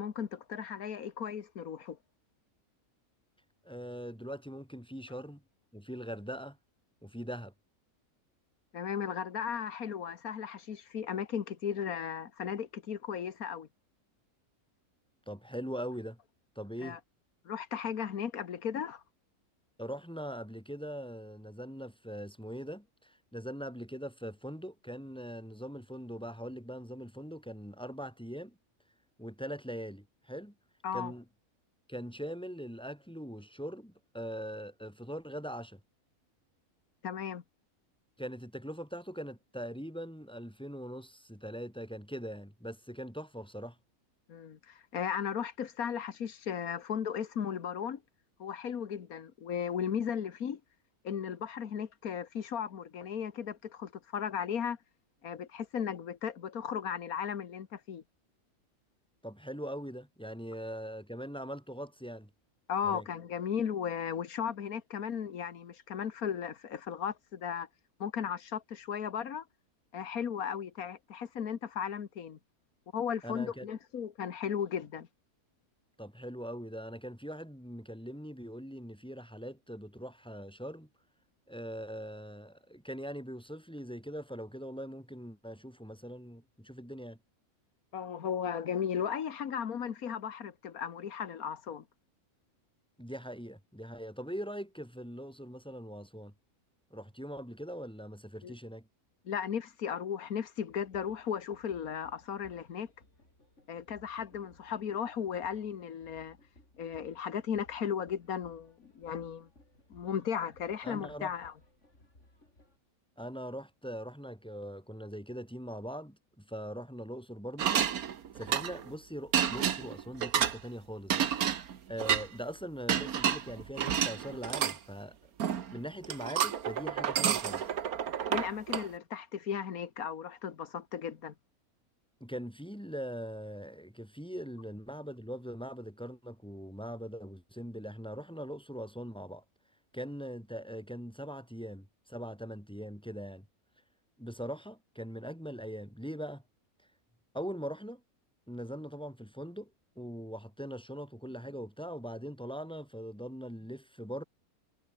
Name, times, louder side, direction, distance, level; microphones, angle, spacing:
voice 1, 0.0-2.0 8.7-13.7 16.8-17.0 17.5-19.0 30.8-31.1 37.0-37.4 44.3-48.0 48.4-50.6 51.0-54.8 55.2-58.0 62.7-67.7 68.0-69.5 69.9-72.4 72.9-75.1 87.9-91.8 98.4-98.5 99.3-102.9 103.7-106.4 106.8-109.5 109.9-111.5 128.3-131.3, left 8 dB, 75° left, 1.8 m, -36 dB
voice 2, 3.6-5.4 5.7-6.6 7.0-7.5 15.3-16.2 16.6-17.0 19.8-28.6 29.2-30.5 30.9-31.2 31.9-35.8 38.2-43.8 59.2-62.3 62.8-63.1 73.2-73.6 76.0-80.9 81.5-87.2 93.0-96.3 96.9-98.8 110.8-111.3 113.2-117.7 118.4-121.2 121.9-125.2 125.7-127.7 132.2-139.4 139.9-143.5 144.2-146.4 147.3-148.0 148.5-149.7 150.0-154.2, equal, 5° left, 6.0 m, -41 dB
sound 1, 100.7-112.8, left 2 dB, 55° left, 6.9 m, -62 dB
sound 2, 117.6-118.9 119.3-120.6 121.1-122.3 122.9-124.8 125.4-125.8 126.0-128.9, right 8 dB, 80° right, 1.7 m, -30 dB
omnidirectional pair, 1.5 m